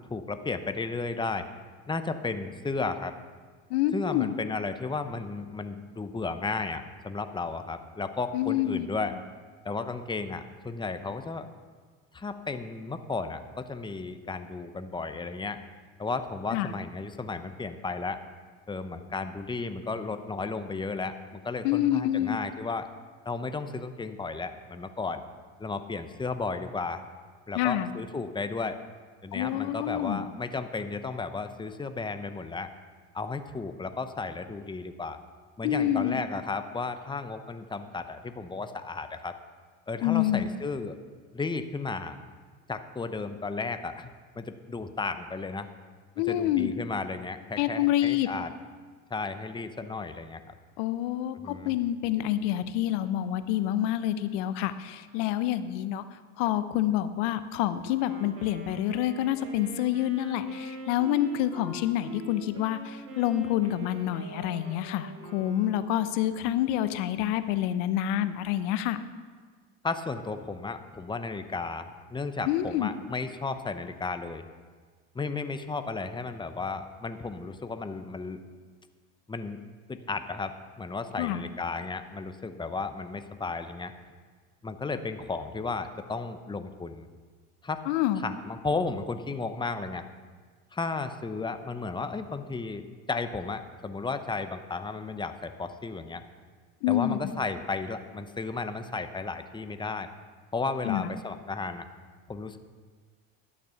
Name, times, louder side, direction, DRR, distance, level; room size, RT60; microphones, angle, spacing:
voice 1, 0.1-1.5 1.9-3.2 3.9-9.1 9.6-11.5 12.1-15.6 16.0-18.2 18.7-22.9 23.2-25.2 25.6-27.0 27.5-28.8 29.2-32.7 33.1-35.2 35.6-39.3 39.9-41.0 41.3-42.2 42.7-44.1 44.4-45.7 46.3-48.5 49.1-50.4 51.3-51.8 69.8-74.4 75.1-78.4 79.3-79.6 79.9-83.9 84.6-87.1 87.6-87.8 88.2-90.1 90.7-96.2 96.9-100.1 100.5-101.8 102.3-102.6, left 4 dB, 15° left, 9 dB, 0.8 m, -34 dB
voice 2, 3.7-4.3 8.3-8.9 16.5-16.7 21.6-22.4 27.5-27.9 29.3-30.2 35.6-36.2 40.0-40.5 46.2-46.7 47.6-48.3 50.8-56.0 56.4-69.0 72.5-72.9 81.2-81.4 87.9-88.2 96.8-97.3 100.9-101.1, left 12 dB, 75° left, 12 dB, 0.8 m, -27 dB
Wind instrument woodwind instrument, 57.8-66.4, right 2 dB, 35° right, 2.0 m, -44 dB
11.5 x 6.8 x 5.7 m, 1.5 s
hypercardioid pair, 80°, 36 cm